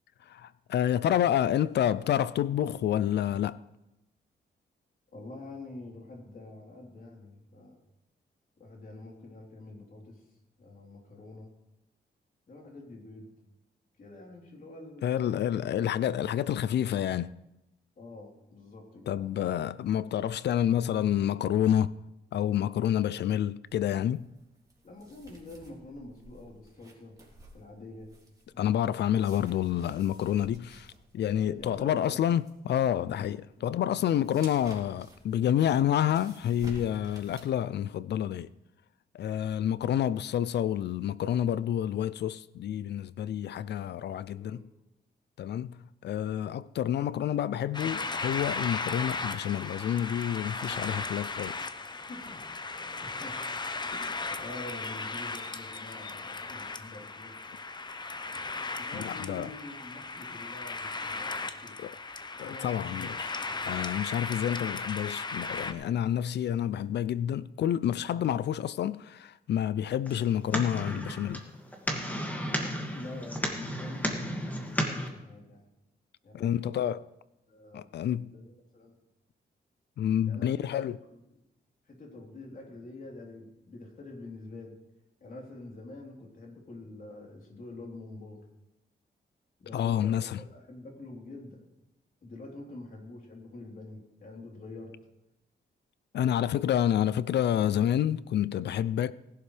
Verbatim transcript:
آه يا ترى بقى انت بتعرف تطبخ ولا لا؟ والله يعني الواحد على قد يعني ف- الواحد يعني ممكن يعرف يعمل بطاطس آه، مكرونة ده الواحد يدي بيض كده يعني مش اللي هو ال- ال- الحاجات الحاجات الحاجات الخفيفة يعني. اه بالظبط كده. طب آه، ما بتعرفش تعمل مثلا مكرونة او مكرونة بشاميل كده يعني؟ لا مكرونة اللي هي المكرونة المسلوقة بالصلصة العادية. انا بعرف اعملها برضو ال- المكرونة دي. يعني يعني تعتبر بتعرف اصلا اه ده حقيقة، تعتبر اصلا المكرونة بجميع انواعها هي الاكلة المفضلة ليا. آه، المكرونة بالصلصة والمكرونة برضو الوايت صوص دي بالنسبة لي حاجة روعة جدا. تمام. آه، اكتر نوع مكرونه بقى بحبه هو المكرونه البشاميل، اظن دي مفيش عليها خلاف خالص. وانا بالنسبة لي برضه انا بحبها كتير. مش عارف لا ازاي ده في مصر كلها بتحبها كتير. انا ما طبعا. بحبهاش. آه، مش عارف ازاي انت ما بتحبهاش، يعني انا عن نفسي انا بحبها جدا، كل ما فيش حد ما اعرفوش اصلا ما بيحبش المكرونه البشاميل. لا يعني بالنسبة لي مش أحسن حاجة يعني. يعني انت ممكن طيب. آه، البانيه مثلا. يعني أنا بانيه حتة حلو. تفضيل حتة تفضيل الأكل دي يعني بتختلف بالنسبة لي. يعني مثلا زمان كنت أحب أكل آه، صدور اللي هو الممبار. اه دلوقتي مثلا. أحب أحب أكله جدا. دلوقتي ممكن ما أحبوش أحب أكل البانيه يعني أنا اتغيرت. انا على فكره انا على فكره زمان كنت بحب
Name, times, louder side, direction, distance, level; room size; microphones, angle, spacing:
voice 1, 0.3-3.6 15.0-17.3 19.1-21.9 22.3-24.3 28.6-30.9 31.1-38.5 39.1-44.6 45.4-51.6 59.0-59.5 61.8-61.9 62.4-63.4 63.6-71.4 76.3-77.0 77.7-78.3 80.0-81.0 89.7-90.4 96.1-99.1, left 10 dB, 70° left, 0.4 m, -28 dB
voice 2, 5.1-7.8 8.6-11.5 12.5-13.3 14.0-15.6 18.0-19.3 24.8-27.1 27.5-28.1 28.5-28.6 31.2-32.2 33.6-33.7 44.3-44.6 51.7-52.5 53.0-53.4 53.9-57.4 58.8-61.8 62.4-63.1 72.9-75.7 76.2-76.9 77.5-79.0 80.2-81.2 81.8-84.7 85.2-88.5 89.6-91.6 92.2-94.9, left 2 dB, 50° left, 3.7 m, -46 dB
sound 1, 23.7-37.4, right 1 dB, 20° right, 3.3 m, -53 dB
sound 2, 47.7-65.7, left 3 dB, 25° left, 0.8 m, -36 dB
sound 3, 70.1-75.1, equal, 10° left, 2.1 m, -33 dB
19.0 x 11.5 x 3.4 m
cardioid pair, 110°, 18 cm